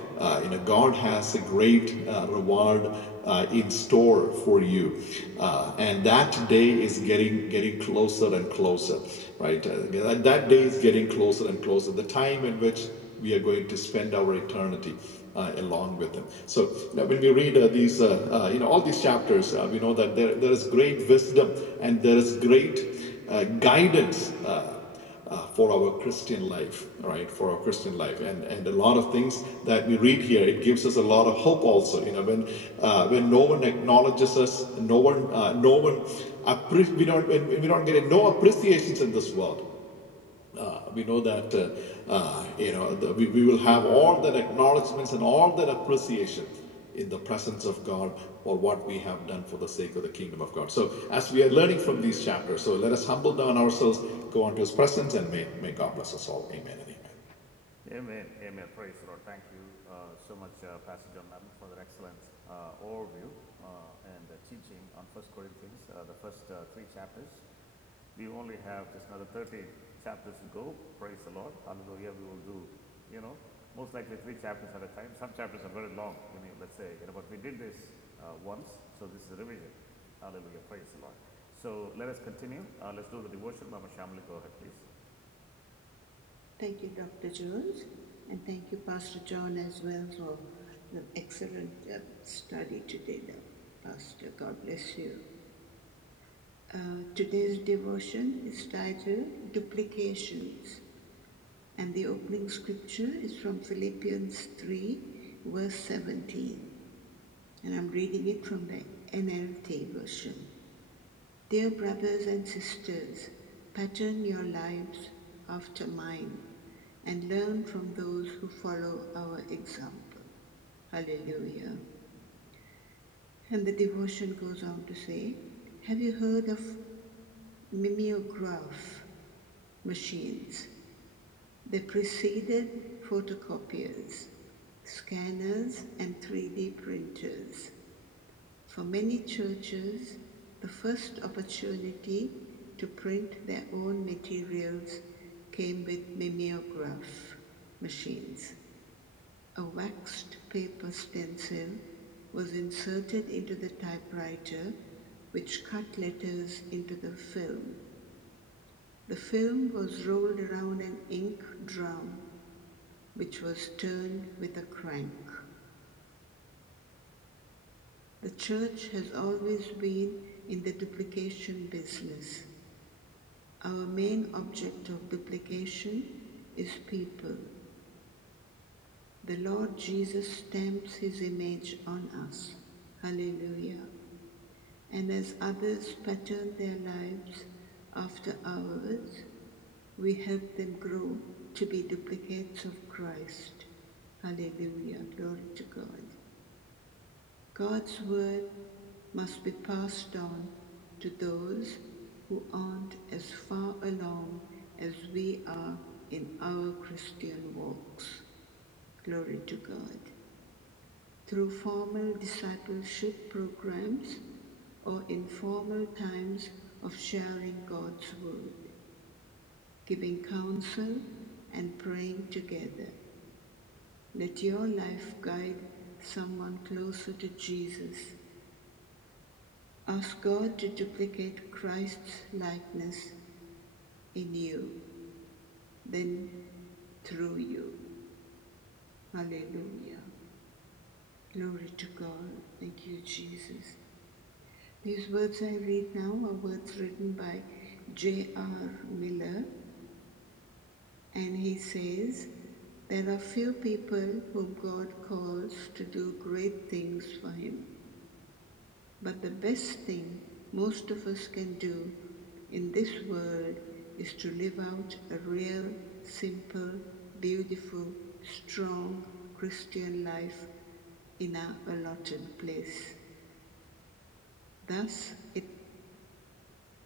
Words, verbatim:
Uh, you know, God has a great uh, reward uh, in store for you, uh, and that day is getting getting closer and closer, right? Uh, that day is getting closer and closer. The time in which we are going to spend our eternity uh, along with Him. So, you know, when we read uh, these, uh, uh, you know, all these chapters, uh, we know that there there is great wisdom and there is great uh, guidance. Uh, Uh, for our Christian life, right? For our Christian life, and and a lot of things that we read here, it gives us a lot of hope. Also, you know, when uh, when no one acknowledges us, no one, uh, no one, appre- we don't, we don't get no appreciations in this world. Uh, we know that uh, uh, you know the, we we will have all that acknowledgments and all that appreciation in the presence of God for what we have done for the sake of the kingdom of God. So as we are learning from these chapters, so let us humble down ourselves, go on to His presence, and may, may God bless us all. Amen and amen. Amen. Amen. Praise the Lord. Thank you uh, so much, uh, Pastor John Madden, for that excellent uh, overview uh, and uh, teaching on First Corinthians, uh, the first uh, three chapters. We only have just another thirteen chapters to go. Praise the Lord. Hallelujah. We will do, you know, most likely three chapters at a time. Some chapters are very long, you know, let's say, you know, but we did this uh, once, so this is a revision. Hallelujah, praise the Lord. So let us continue. Uh, let's do the devotion. Mama Shamli, go ahead, please. Thank you, Doctor Jones, and thank you, Pastor John, as well, for the excellent uh, study today, Pastor. God bless you. Uh, today's devotion is titled Duplications. And the opening scripture is from Philippians three, verse seventeen. And I'm reading it from the N L T version. Dear brothers and sisters, pattern your lives after mine and learn from those who follow our example. Hallelujah. And the devotion goes on to say, have you heard of mimeograph machines? They preceded photocopiers, scanners, and three D printers. For many churches, the first opportunity to print their own materials came with mimeograph machines. A waxed paper stencil was inserted into the typewriter, which cut letters into the film. The film was rolled around an ink drum, which was turned with a crank. The church has always been in the duplication business. Our main object of duplication is people. The Lord Jesus stamps His image on us. Hallelujah. And as others pattern their lives after ours, we help them grow to be duplicates of Christ. Hallelujah. Glory to God. God's word must be passed on to those who aren't as far along as we are in our Christian walks. Glory to God. Through formal discipleship programs or informal times of sharing God's word, giving counsel and praying together. Let your life guide someone closer to Jesus. Ask God to duplicate Christ's likeness in you, then through you. Hallelujah. Glory to God. Thank you, Jesus. These words I read now are words written by J R Miller, and he says, there are few people whom God calls to do great things for Him. But the best thing most of us can do in this world is to live out a real, simple, beautiful, strong Christian life in our allotted place. Thus, it,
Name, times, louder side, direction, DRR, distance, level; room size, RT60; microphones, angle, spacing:
voice 1, 0.2-12.9 13.2-24.8 25.3-39.6 40.5-46.5 46.9-48.1 48.4-54.0 54.3-56.9, left 2 dB, 35° left, 8 dB, 1.2 m, -24 dB
voice 2, 57.8-62.2 62.5-67.4 68.2-69.7 70.0-72.7 73.1-73.4 73.7-77.9 78.2-79.7 80.2-81.1 81.6-84.7, right 1 dB, 10° right, 4 dB, 1.1 m, -46 dB
voice 3, 86.6-87.8 88.3-90.4 90.7-93.4 93.8-95.2 96.7-100.8 101.7-106.7 107.6-110.5 111.5-113.3 113.7-115.1 115.5-116.4 117.0-120.3 120.9-121.8 123.4-125.4 125.8-126.7 127.7-129.0 129.8-130.7 131.7-134.3 134.8-137.7 138.7-140.2 140.6-142.3 142.8-147.4 147.8-148.5 149.5-150.2 150.5-151.8 152.3-154.8 155.3-157.8 159.1-162.2 163.1-165.5 168.2-172.5 173.6-176.1 176.5-177.5 179.2-182.6 183.0-183.9 184.9-187.4 187.9-189.3 190.0-191.3 191.5-193.5 194.2-196.1 197.5-198.4 199.1-200.5 201.0-201.8 202.3-204.4 204.8-205.8 206.1-208.2 209.0-210.0 211.3-214.2 214.8-216.5 216.8-218.5 219.9-221.0 221.5-222.9 224.1-225.7 226.0-228.1 229.8-233.1 234.1-234.7 235.8-236.3 237.0-237.7 239.1-240.1 241.3-243.8 244.5-249.5 251.1-252.3 252.9-257.7 259.0-260.2 260.5-261.9 262.5-263.6 264.0-265.8 266.0-266.8 267.1-268.0 268.2-269.1 269.3-270.5 271.2-273.0 274.6-275.4, right 3 dB, 70° right, 9 dB, 1.2 m, -36 dB
26.5 x 19.0 x 9.9 m, 2.8 s
head